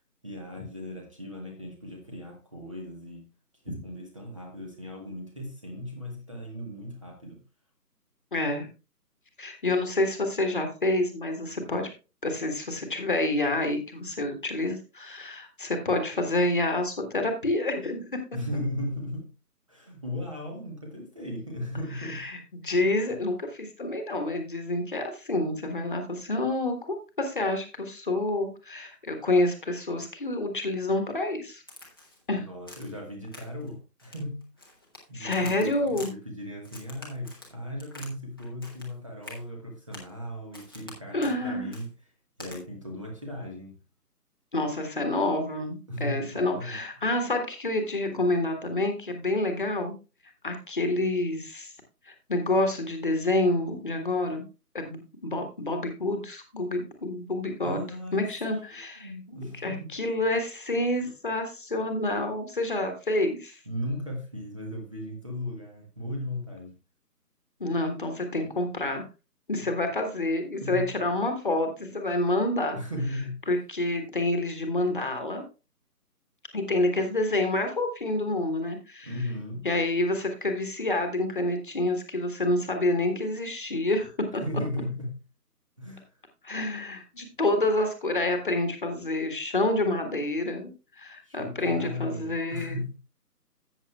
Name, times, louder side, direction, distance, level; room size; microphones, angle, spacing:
voice 1, 0.2-3.3 3.6-7.4 18.3-19.3 19.7-22.3 32.4-34.7 35.1-41.9 42.4-43.8 45.9-46.8 57.6-60.0 63.6-66.7 69.6-69.7 70.6-70.9 72.7-73.4 79.0-79.7 84.4-85.2 85.8-86.1 91.2-92.9, left 1 dB, 20° right, 1.1 m, -36 dB
voice 2, 8.3-8.7 9.4-11.9 12.2-18.4 22.0-31.6 32.3-32.4 35.1-36.1 41.1-41.7 44.5-49.9 50.4-51.7 52.1-54.4 54.7-57.9 58.1-63.6 67.6-69.0 69.5-72.8 73.5-75.4 76.5-79.2 79.6-84.4 86.4-90.7 91.0-92.8, left 2 dB, 30° left, 1.4 m, -28 dB
Crack, 31.7-32.2 32.7-33.0 33.3-33.7 34.0-35.0 35.3-36.1 36.6-38.1 38.4-38.9 39.2-39.4 39.9-40.1 40.5-40.9 41.2-41.4 41.7-41.9 42.4-42.6, left 1 dB, 15° left, 1.0 m, -46 dB
13.5 x 8.1 x 2.3 m
figure-of-eight pair, 155°, 48 cm